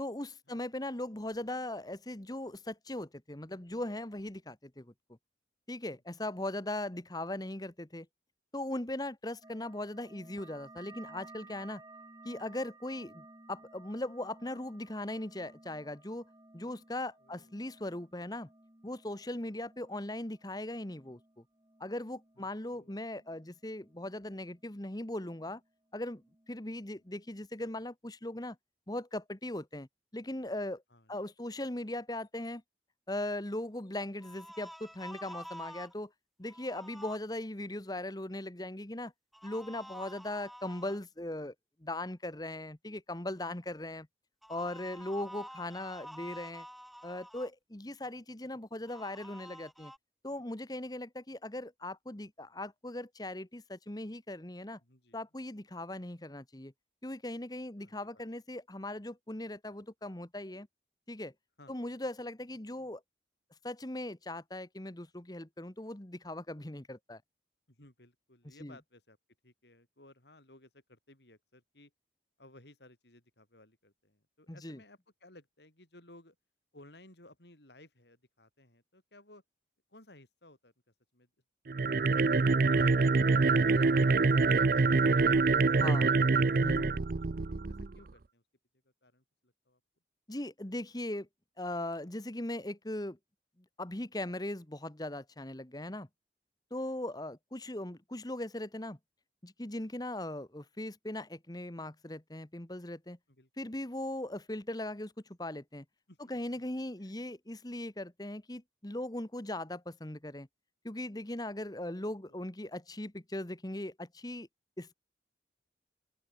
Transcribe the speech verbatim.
तो उस समय पे ना लोग बहुत ज़्यादा ऐसे जो सच्चे होते थे मतलब जो हैं वही दिखाते थे खुद को, ठीक है? ऐसा बहुत ज़्यादा दिखावा नहीं करते थे, तो उन पे ना ट्रस्ट करना बहुत ज़्यादा ईज़ी हो जाता था। लेकिन आजकल क्या है ना कि अगर कोई अप मतलब वो अपना रूप दिखाना ही नहीं चा चाहेगा, जो जो उसका असली स्वरूप है ना, वो सोशल मीडिया पे ऑनलाइन दिखाएगा ही नहीं वो उसको। अगर वो मान लो मैं अ, जैसे बहुत ज़्यादा नेगेटिव नहीं बोलूँगा, अगर फिर भी जे देखिए जैसे अगर मान लो कुछ लोग ना बहुत कपटी होते हैं, लेकिन अ अ, सोशल मीडिया पे आते हैं अ, लोगों को ब्लैंकेट्स जैसे कि अब तो ठंड का मौसम आ गया तो देखिए अभी बहुत ज़्यादा ये वीडियोज़ वायरल होने लग जाएँगी कि ना लोग ना बहुत ज़्यादा कंबल्स अ, दान कर रहे हैं, ठीक है? कंबल दान कर रहे हैं और लोगों को खाना दे रहे हैं। अ, तो ये सारी चीज़ें ना बहुत ज़्यादा वायरल होने लग जाती हैं। तो मुझे कहीं न कहीं लगता है कि अगर आपको दि आपको अगर चैरिटी सच में ही करनी है ना, तो जी। आपको ये दिखावा नहीं करना चाहिए। क्योंकि कहीं न कहीं अरे दिखावा वाह! करने से हमारा जो पुण्य रहता है वो तो कम होता ही है, ठीक है? हाँ, तो मुझे तो ऐसा लगता है कि जो सच में चाहता है कि मैं दूसरों की हेल्प करूँ तो वो दिखावा कभी नहीं करता है। हुँ, बिल्कुल, ये जी। बात वैसे आपकी ठीक है और हाँ, लोग ऐसा करते भी हैं अक्सर कि अ, वही सारी चीज़ें दिखावे वाली करते हैं। तो ऐसे जी। में आपको क्या लगता है कि जो लोग ऑनलाइन जो अपनी लाइफ़ है दिखाते हैं, तो क्या वो कौन-सा हिस्सा होता है उनका सच में? हाँ। हुँ। ऐसा क्यों करते हैं? उसके पीछे का कारण कुछ लगता हो आपको? जी, देखिए अ, जैसे कि मैं एक अभी कैमरेज़ बहुत ज़्यादा अच्छे आने लग गए हैं ना, तो अ, कुछ अम, कुछ लोग ऐसे रहते हैं ना जि कि जिनके ना अ, फेस पे ना एक्ने मार्क्स रहते हैं, पिंपल्स रहते हैं, फिर बिल्कुल। भी वो अ, फ़िल्टर लगा के उसको छुपा लेते हैं। तो कहीं न कहीं ये इसलिए करते हैं कि लोग उनको ज़्यादा पसंद करें। क्योंकि देखिए ना अगर अ, लोग उनकी अच्छी पिक्चर्स देखेंगे, अच्छी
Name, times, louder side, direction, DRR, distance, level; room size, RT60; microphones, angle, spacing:
voice 1, 0.0-4.9 5.7-8.1 8.5-11.8 12.2-16.2 16.5-18.5 18.8-21.2 21.8-25.6 25.9-28.6 28.9-29.9 30.1-30.8 31.1-32.6 33.1-36.1 36.4-39.1 39.4-41.5 41.8-44.1 44.5-46.6 47.0-49.9 50.2-54.8 55.1-56.7 57.0-60.7 61.1-61.3 61.7-63.0 63.6-67.2 68.6-68.8 74.5-74.8 85.8-86.2 86.6-86.9 90.3-91.3 91.6-93.2 93.8-96.1 96.7-99.0 99.4-103.2 103.6-105.1 105.4-105.8 106.3-110.5 110.8-114.5 114.8-114.9, left 1 dB, 20° left, 1.4 m, -39 dB
sound 1, 9.4-24.6 24.8-25.6 25.9-26.7 27.0-27.4, right 2 dB, 20° right, 3.3 m, -57 dB
voice 2, 17.2-17.5 22.4-23.0 30.9-31.2 54.8-55.3 57.8-58.2 61.6-61.7 67.7-69.2 69.4-71.9 72.4-76.4 76.7-79.4 79.9-80.7 81.1-81.3 82.2-83.9 84.2-85.8 86.1-87.1 87.3-88.4 89.0-89.8 103.3-103.7 106.1-106.6 107.0-107.2 112.2-112.4, left 1 dB, 70° left, 6.5 m, -59 dB
sound 2, 34.2-35.9 36.4-37.2 39.3-41.0 44.4-47.5 48.9-50.0, equal, ahead, 4.1 m, -48 dB
sound 3, 81.7-87.9, right 3 dB, 50° right, 0.6 m, -25 dB
open air
head